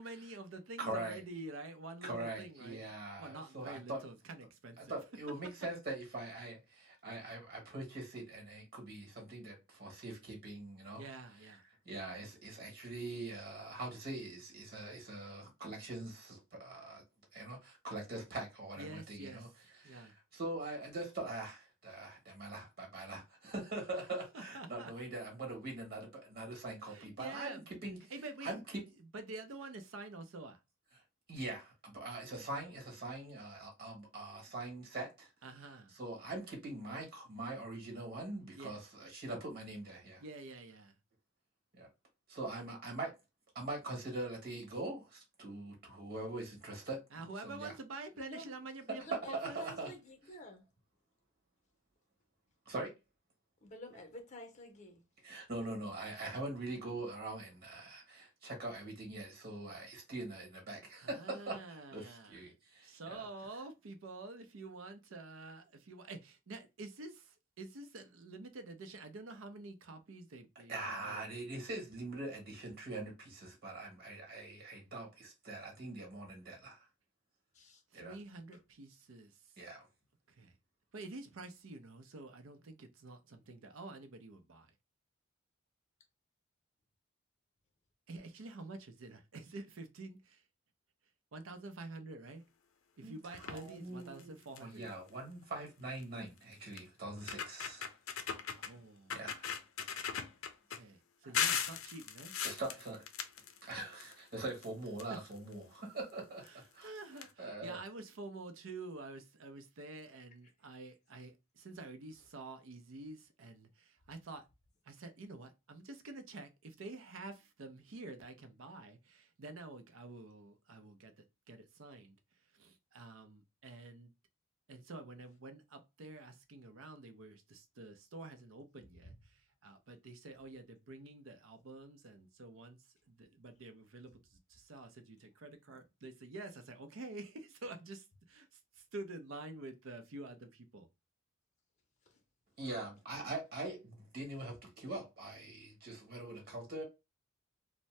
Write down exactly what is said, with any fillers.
many of the things Correct. already, right? One Correct. little thing, right? Yeah. Well, not so very little, it's kind of expensive. I thought it would make sense that if I, I, I, I purchase it and it could be something that for safekeeping, you know? Yeah, yeah. Yeah, it's it's actually, uh, how to say, it's, it's, a, it's a collections, uh, you know, collector's pack or whatever yes, thing, yes. you know? Yeah. So I, I just thought, ah, Uh, never mind lah, bye bye lah. Not knowing that I'm going to win another another signed copy, but yeah. I'm keeping. Hey, but wait, I'm keep. But the other one is signed also, ah. Yeah, uh, it's a sign. It's a sign. Uh, uh, uh sign set. Uh huh. So I'm keeping my my original one because yeah. uh, Sheila put my name there. Yeah. Yeah, yeah, yeah. Yeah. So I might I might I might consider letting it go to to whoever is interested. Ah, whoever so, wants yeah. to buy Planet Shilamanya punya copy. Sorry? Belum advertise lagi. No, no, no. I, I haven't really go around and uh, check out everything yet. So uh, it's still in the, in the back. Ah. So yeah. people, if you want, uh, if you want, now is this is this a limited edition? I don't know how many copies they. they yeah, they, they say it's limited edition, three hundred pieces, but I'm I I I doubt it's that. I think they're more than that lah. Three hundred pieces. Yeah. Okay. But it is pricey, you know, so I don't think it's not something that, oh, anybody would buy. Hey, actually, how much is it? Uh? Is it fifteen? one thousand five hundred, right? If you buy early, it's one thousand four hundred. Yeah, one five nine nine, actually, two thousand six. Oh. Yeah. Okay. So this is not cheap, right? It's not, not. That's like FOMO lah, FOMO. Uh, yeah, I was FOMO too. I was I was there, and I I since I already saw Easy's, and I thought I said, you know what? I'm just gonna check if they have them here that I can buy. Then I will I will I will get it get it signed. Um and and so when I went up there asking around, they were the the store hasn't opened yet. Uh, but they said, oh yeah, they're bringing the albums, and so once, the, but they're available to, to sell. I said, do you take credit card? They said yes. I said okay. So I just stood in line with a few other people. Yeah, I I, I didn't even have to queue up. I just went over the counter,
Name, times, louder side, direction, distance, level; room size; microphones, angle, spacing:
voice 1, 0.0-2.8 3.2-5.0 10.9-11.6 18.8-19.5 19.8-20.1 24.3-24.9 26.8-27.7 28.1-28.6 29.0-30.6 35.4-35.9 38.6-38.8 40.2-40.9 47.1-49.6 61.0-62.4 62.8-71.3 77.9-79.4 80.3-80.5 80.9-84.7 88.1-90.4 91.3-92.4 93.0-94.9 98.6-99.2 100.7-102.3 105.1-105.2 106.5-114.4 114.8-122.2 122.5-124.1 124.7-132.8 133.1-140.9, right 2 dB, 80° right, 0.5 m, -49 dB
voice 2, 0.8-1.2 2.0-4.0 4.8-11.0 11.8-17.0 17.3-19.5 19.8-27.5 27.8-28.0 28.4-28.8 31.3-35.3 35.9-40.2 41.7-41.9 42.3-43.1 43.5-47.0 47.4-47.7 49.1-49.9 52.7-52.9 55.2-63.3 70.7-76.9 77.9-78.1 79.6-79.9 93.0-97.8 99.1-99.5 102.4-103.0 103.6-106.9 107.4-107.8 142.6-146.8, right 2 dB, 45° right, 1.2 m, -43 dB
voice 3, 48.2-48.5 48.9-50.7 53.6-55.0 77.5-77.8 142.1-142.2, left 1 dB, 35° left, 0.7 m, -50 dB
sound 1, 93.3-93.7 94.2-94.3 94.6-94.8 96.0-96.1 96.8-96.9 97.2-98.7 99.1-100.8 101.3-104.1 104.4-105.5 106.4-106.5 106.8-106.9 107.2-107.3, left 7 dB, 80° left, 0.4 m, -38 dB
2.7 x 2.1 x 3.1 m
head